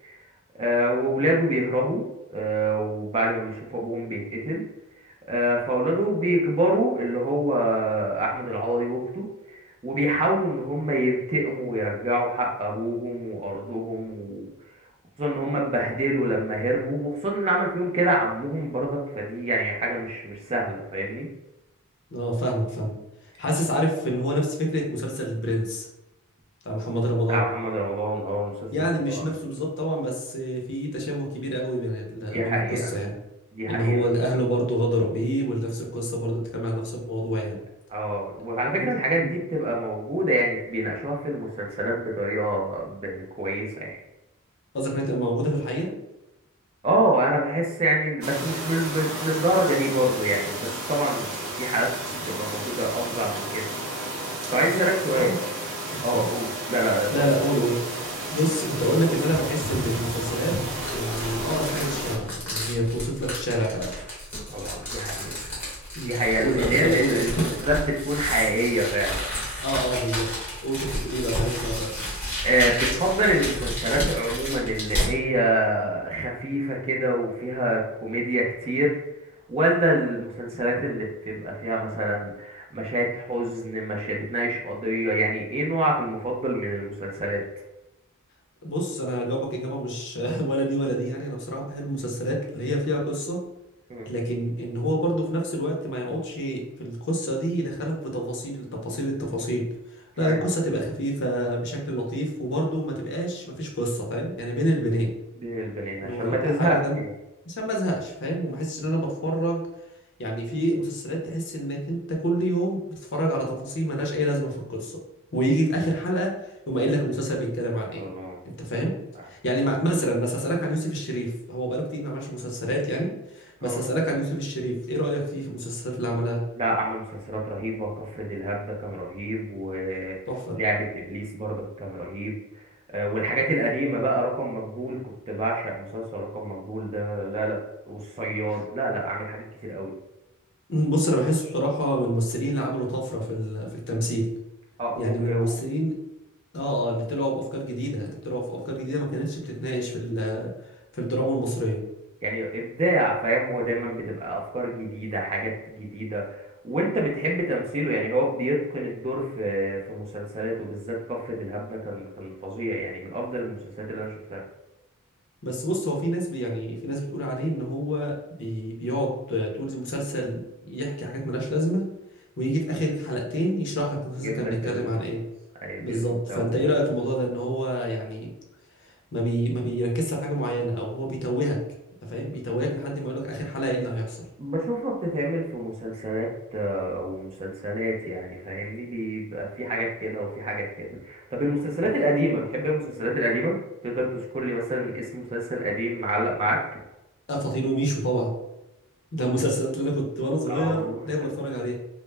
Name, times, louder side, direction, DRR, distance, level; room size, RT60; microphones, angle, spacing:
voice 1, 0.6-4.6 5.0-14.5 15.2-21.3 23.3-23.4 27.3-29.2 32.3-32.9 33.5-34.1 37.9-43.9 46.8-51.9 52.2-53.6 54.0-54.1 54.5-55.3 56.0-57.1 64.5-65.4 66.0-69.2 72.4-79.0 79.5-87.4 93.9-94.1 100.2-100.4 105.4-107.1 117.9-118.4 123.6-123.8 126.6-130.2 130.5-132.4 132.9-135.0 135.3-137.6 137.9-139.9 144.8-145.6 152.2-164.4 174.2-175.0 175.6-176.0 176.3-176.6 184.4-193.6 193.8-196.6 200.5-201.0, right 1 dB, 25° right, -1 dB, 0.4 m, -26 dB
voice 2, 22.1-22.9 23.4-25.9 26.6-27.4 28.7-33.1 33.7-37.6 38.7-38.8 39.1-39.3 44.7-45.9 54.7-55.4 55.9-56.3 57.1-60.6 60.9-63.9 65.9-67.4 69.6-70.3 70.6-71.9 88.6-93.4 94.1-99.7 99.9-105.1 106.0-107.0 107.5-109.6 110.2-112.8 113.1-114.9 115.3-118.1 118.4-118.9 119.3-126.4 130.3-130.6 140.7-144.3 145.0-145.9 146.5-150.5 150.9-151.8 165.4-171.8 172.4-175.2 175.8-178.3 178.8-181.6 182.1-184.2 197.3-198.3 199.1-201.7, equal, 55° left, 1 dB, 0.5 m, -27 dB
sound 1, 48.2-62.2, right 1 dB, 70° right, 0.8 m, -32 dB
sound 2, 57.2-57.3 57.8-57.9 58.5-59.0 59.9-75.1, equal, 10° left, 0.7 m, -32 dB
2.1 x 2.0 x 3.2 m, 0.93 s
head